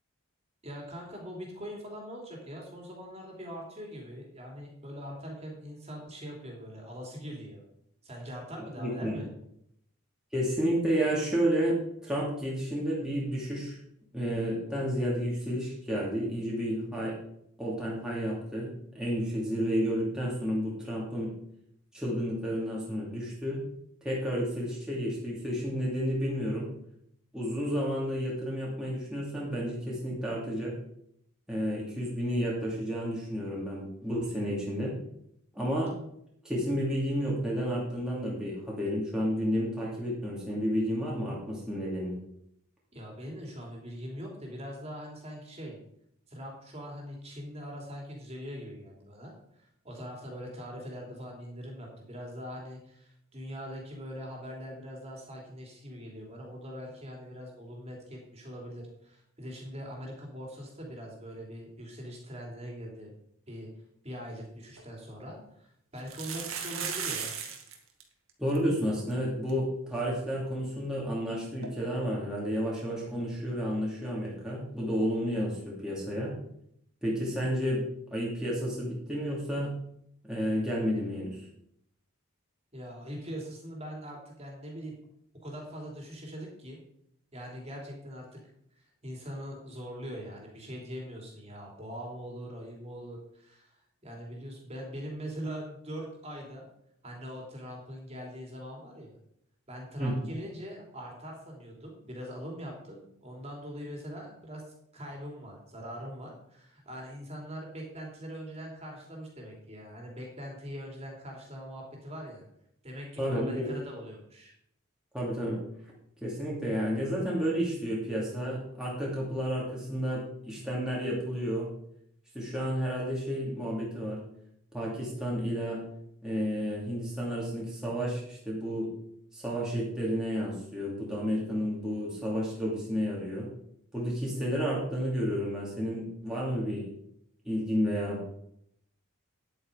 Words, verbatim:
Ya kanka bu Bitcoin falan ne olacak ya? Son zamanlarda bir artıyor gibi. Yani böyle artarken insan şey yapıyor böyle alası geliyor. Sence artar mı devam eder mi? Kesinlikle ya şöyle Trump gelişinde bir düşüşten ziyade yükseliş geldi. İyice bir high, all time high yaptı. En yüksek zirveyi gördükten sonra bu Trump'ın çılgınlıklarından sonra düştü. Tekrar yükselişe geçti. Yükselişin nedenini bilmiyorum. Uzun zamanlı yatırım yapmayı düşünüyorsan bence kesinlikle artacak. Ee, iki yüz bini yaklaşacağını düşünüyorum ben bu sene içinde. Ama kesin bir bilgim yok. Neden arttığından da bir haberim. Şu an gündemi takip etmiyorum. Senin bir bilgin var mı artmasının nedenini? Ya benim de şu an bir bilgim yok da biraz daha hani sanki şey Trump şu an hani Çin'le ara sanki düzeliyor gibi geldi bana. O tarafta böyle tarifelerde falan indirim yaptı. Biraz daha hani dünyadaki böyle haberler biraz daha sakinleşti gibi geliyor bana. O da belki hani biraz olumlu etki etmiş olabilir. Bir de şimdi Amerika borsası da biraz böyle bir yükseliş trendine girdi bir bir aylık düşüşten sonra. Belki onun etkisi olabilir ya. Doğru diyorsun aslında. Evet, bu tarifler konusunda anlaştığı ülkeler var herhalde. Yavaş yavaş konuşuyor ve anlaşıyor Amerika. Bu da olumlu yansıyor piyasaya. Peki sence ayı piyasası bitti mi yoksa e, gelmedi mi henüz? Ya ayı piyasasını ben artık yani ne bileyim o kadar fazla düşüş yaşadık ki yani gerçekten artık insanı zorluyor yani bir şey diyemiyorsun ya boğa mı olur ayı mı olur yani biliyorsun ben benim mesela dört ayda hani o Trump'ın geldiği zaman var ya ben Hı Trump hı. gelince artar sanıyordum biraz alım yaptım ondan dolayı mesela biraz kaybım var zararım var yani insanlar beklentileri önceden karşılamış demek ki yani hani beklentiyi önceden karşılama muhabbeti var ya. Demek ki bu Tabii. Amerika'da da oluyormuş. Tabii tabii. Kesinlikle yani. Ya zaten böyle işliyor piyasa. Arka kapılar arkasında işlemler yapılıyor. İşte şu an herhalde şey muhabbeti var. Pakistan ile e, Hindistan arasındaki savaş işte bu savaş etlerine yansıyor. Bu da Amerika'nın bu savaş lobisine yarıyor. Buradaki hisseleri arttığını görüyorum ben. Senin var mı bir ilgin veya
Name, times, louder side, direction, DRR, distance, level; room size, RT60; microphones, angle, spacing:
voice 1, 0.6-7.6 8.0-9.3 42.9-45.8 46.3-63.1 63.5-63.7 64.0-67.3 82.7-85.0 85.4-86.8 87.3-88.4 88.8-96.7 97.0-99.2 99.7-104.6 104.9-112.4 112.8-114.5, equal, 30° right, -1 dB, 3.0 m, -42 dB
voice 2, 8.8-9.2 10.3-13.8 14.1-17.2 17.6-18.7 18.9-21.3 21.9-23.6 24.0-26.7 27.3-30.7 31.5-34.9 35.5-35.9 36.4-42.2 68.4-76.3 77.0-77.8 78.1-79.7 80.2-81.4 100.0-100.1 113.2-113.7 115.1-115.6 116.2-121.7 122.3-124.2 124.7-125.8 126.2-128.9 129.3-133.5 133.9-136.8 137.4-138.2, equal, 5° right, -6 dB, 2.6 m, -31 dB
sound 1, 64.4-64.5 64.8-64.9 66.0-67.7 68.0-68.1 68.3-68.6 69.1-69.2 69.5-69.6 71.6-71.7, right 7 dB, 75° right, 2.0 m, -36 dB
10.0 x 9.0 x 5.1 m, 0.73 s
head